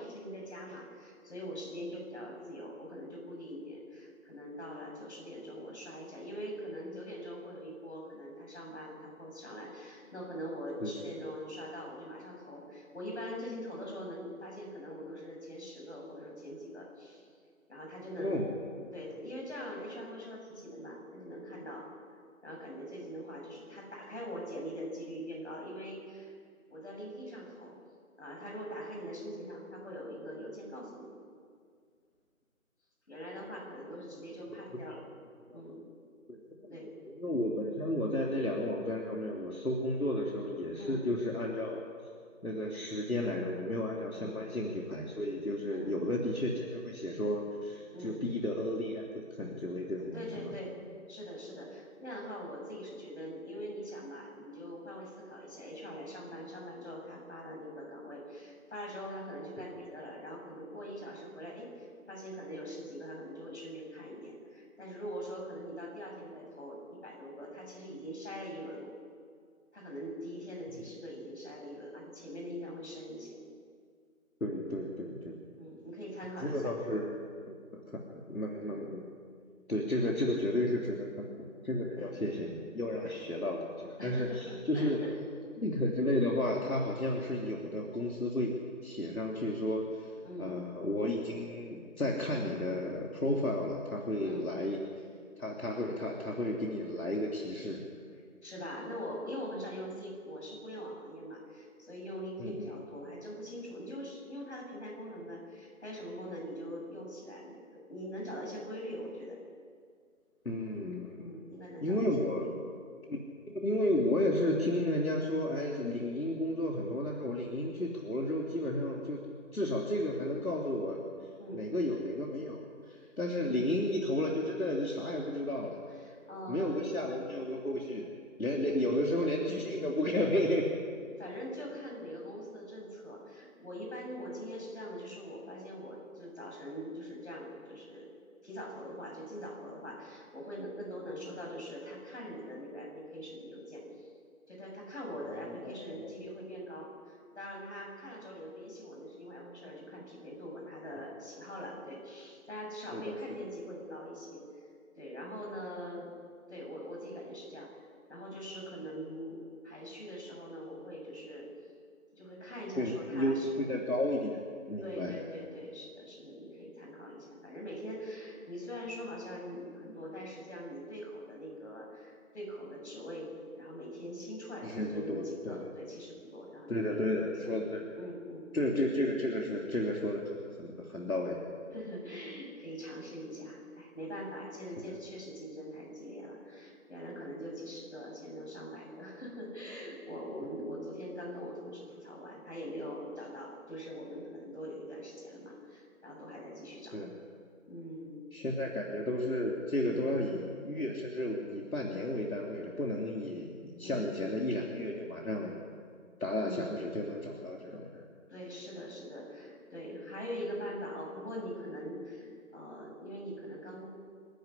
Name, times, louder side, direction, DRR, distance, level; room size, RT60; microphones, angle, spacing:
voice 1, 0.0-17.3 17.7-18.5 18.9-21.8 22.4-26.3 26.7-27.7 28.2-31.1 33.1-35.0 35.5-35.8 36.7-36.9 40.8-41.1 44.2-44.4 45.7-46.0 47.9-48.2 50.1-50.8 51.1-68.9 69.7-73.4 75.6-76.7 82.0-82.2 83.0-83.2 84.0-85.2 90.2-90.6 94.2-94.5 98.4-109.4 111.2-112.6 121.4-121.7 122.9-123.1 123.5-123.7 125.9-126.9 128.6-129.0 131.1-138.1 138.4-143.8 144.5-154.4 155.0-156.1 156.5-157.8 158.1-161.5 162.1-163.5 164.8-177.0 178.0-178.5 181.7-197.0 197.7-198.2 199.9-200.1 203.8-204.1 206.4-206.7 208.3-213.9, equal, 55° left, -1 dB, 7.8 m, -43 dB
voice 2, 36.3-36.7 37.0-41.8 42.4-50.5 59.6-59.7 74.4-75.4 76.4-77.1 77.7-78.0 78.3-79.0 79.7-85.0 85.6-88.5 88.8-90.1 90.4-94.8 95.4-97.8 102.4-102.7 110.4-111.4 111.8-112.5 113.1-113.2 113.5-119.2 119.5-121.0 121.5-125.8 126.5-128.1 128.4-130.6 145.2-146.1 152.9-153.2 162.8-164.4 164.7-165.2 174.6-175.6 176.7-177.9 178.5-181.4 184.8-185.0 196.9-197.1 198.3-205.6 206.2-208.0, left 1 dB, 80° left, -1 dB, 3.2 m, -33 dB
26.5 x 10.5 x 10.0 m, 2.1 s
figure-of-eight pair, 165°, 42 cm